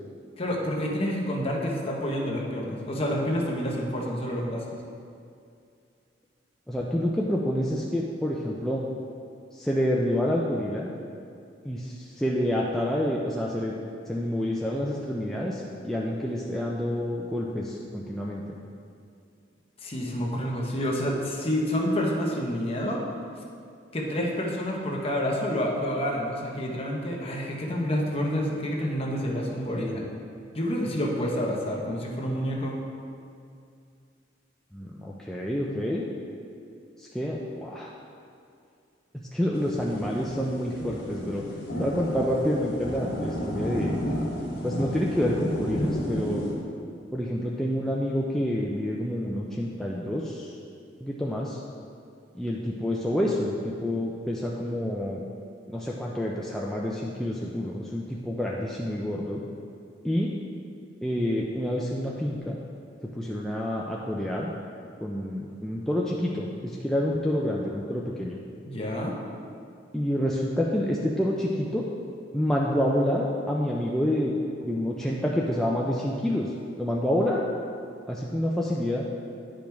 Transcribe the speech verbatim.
Claro, porque tienes que contar que se está apoyando las piernas. O sea, las piernas también hacen fuerza, no solo los brazos. O sea, tú lo que propones es que, por ejemplo, se le derribara al gorila y se le atara, de- o sea, se le, se le inmovilizaron las extremidades y alguien que le esté dando golpes continuamente. Sí, se me ocurre algo así. O sea, si son personas sin miedo, que tres personas por cada brazo lo, lo agarran. O sea, que literalmente, ay, ¿qué tan grandes gordas, qué tan grande es el brazo de un gorila? Yo creo que sí lo puedes abrazar, como si fuera un muñeco. Mm, ok, ok. Es que, ¡guau! Es que lo- los animales son muy fuertes, bro. Te voy a contar rápidamente la, la historia de... Pues no tiene que ver con gorilas, pero, por ejemplo, tengo un amigo que mide como un ochenta y dos, un poquito más, y el tipo es obeso, el tipo pesa como, no sé cuánto debe pesar, más de cien kilos seguro. Es un tipo grandísimo y gordo. Y eh, una vez en una finca se pusieron a, a torear con un toro chiquito, ni siquiera era un toro grande, era un toro pequeño. ¿Ya? Y resulta que este toro chiquito mandó a volar a mi amigo de, de un ochenta que pesaba más de cien kilos. Lo mandó a volar, así con una facilidad.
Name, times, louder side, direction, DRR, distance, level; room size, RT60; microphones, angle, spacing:
voice 1, 0.4-4.7 19.8-23.0 23.9-30.1 30.5-32.8 68.6-69.2, equal, 35° left, -2 dB, 1.0 m, -28 dB
voice 2, 6.7-8.8 9.5-10.9 11.6-13.7 14.1-18.4 34.7-36.0 37.0-37.9 39.3-41.4 41.8-44.0 44.6-46.4 47.1-50.5 51.0-51.6 52.3-55.2 55.7-59.4 60.0-60.3 61.0-62.6 63.2-64.5 65.0-68.4 69.9-71.9 72.3-74.4 74.6-76.5 76.8-77.4 78.1-79.1, equal, 5° left, -4 dB, 0.5 m, -28 dB
sound 1, 39.5-46.5, equal, 60° left, 1.6 m, -32 dB
10.5 x 5.0 x 3.5 m, 2.4 s
head